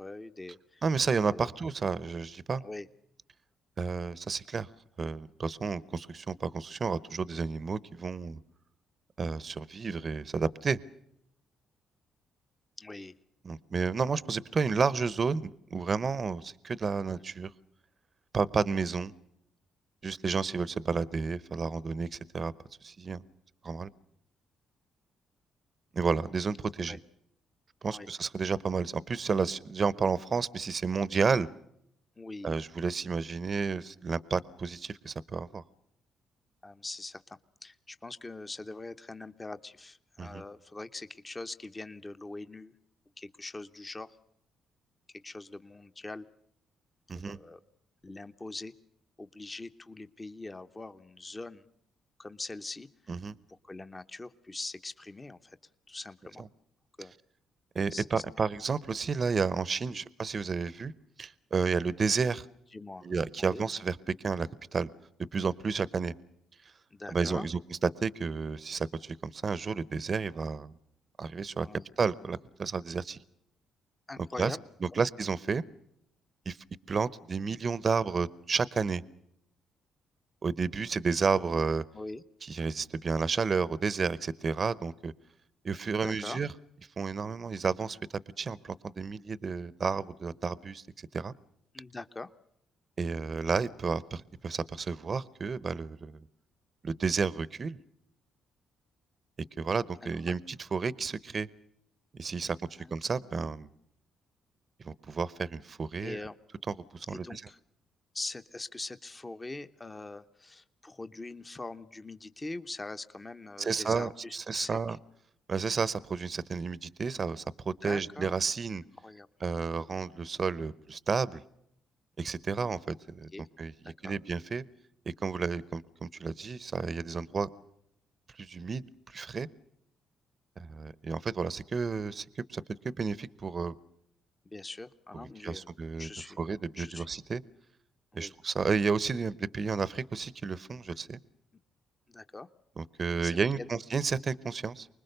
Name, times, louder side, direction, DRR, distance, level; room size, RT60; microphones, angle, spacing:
voice 1, 0.0-0.8 1.3-1.5 2.6-2.9 12.8-13.1 26.9-27.0 27.9-28.1 32.2-32.5 36.6-42.7 43.2-44.2 45.2-46.3 47.1-47.6 48.0-48.7 49.2-51.7 52.2-53.2 53.5-55.6 55.9-56.5 57.0-57.1 57.9-58.5 59.9-60.0 62.7-63.1 63.4-63.6 66.9-67.5 71.6-71.9 74.1-74.6 74.9-75.0 81.9-82.2 86.0-86.4 91.7-92.3 100.0-100.4 102.8-102.9 106.0-106.4 107.1-107.6 108.1-115.0 117.8-118.4 119.0-119.3 123.3-123.5 123.8-124.2 134.4-135.7 135.9-136.4 136.8-137.1 138.1-138.3 142.1-142.5 143.2-143.7, left 2 dB, 20° left, 10 dB, 0.9 m, -42 dB
voice 2, 0.8-2.6 3.8-4.7 5.0-8.4 9.2-10.8 13.4-17.5 18.3-19.1 20.0-22.5 22.8-23.2 23.6-23.9 25.9-27.0 27.8-31.5 32.4-35.6 40.2-40.4 47.1-47.4 53.1-53.3 57.7-60.9 61.2-62.5 63.0-64.9 65.3-66.1 67.1-70.7 71.2-71.7 72.0-73.2 74.4-75.6 76.5-76.6 76.9-79.0 80.4-81.8 82.4-85.1 85.6-86.5 87.0-88.0 88.4-90.8 91.1-91.3 93.0-96.2 96.8-97.8 99.6-101.5 102.2-102.6 102.9-103.7 104.8-106.2 106.7-107.4 113.6-115.0 115.5-118.8 119.4-121.4 122.2-123.3 123.6-123.7 124.0-124.6 125.2-127.5 128.4-129.5 130.6-132.2 132.5-133.7 135.4-136.1 136.4-137.4 138.1-141.2 142.8-144.9, right 5 dB, 40° right, 19 dB, 0.8 m, -31 dB
24.5 x 20.5 x 6.7 m, 0.76 s
cardioid pair, 90°, 0 cm